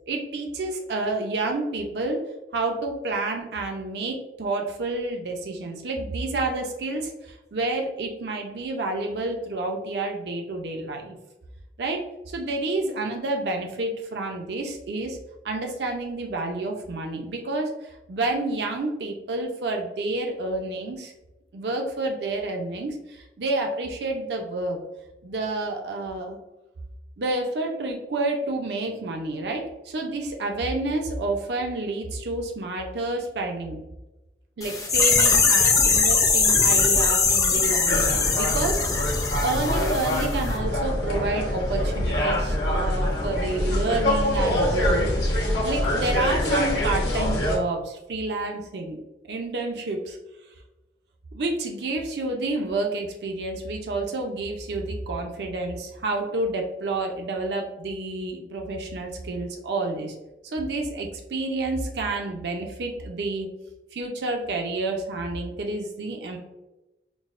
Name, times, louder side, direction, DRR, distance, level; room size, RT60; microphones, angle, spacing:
voice 1, 0.1-2.2 2.5-11.1 11.8-15.2 15.4-21.1 21.5-24.8 25.2-26.4 27.2-33.8 34.6-45.1 45.4-49.0 49.2-50.2 51.3-60.1 60.5-63.5 63.9-66.4, right 2 dB, 70° right, 2 dB, 0.5 m, -29 dB
sound 1, 34.6-40.3 40.5-40.6, left 4 dB, 20° left, 0.4 m, -21 dB
sound 2, 37.9-47.6, left 1 dB, 75° left, 1.1 m, -25 dB
5.9 x 2.1 x 2.4 m, 1.0 s
head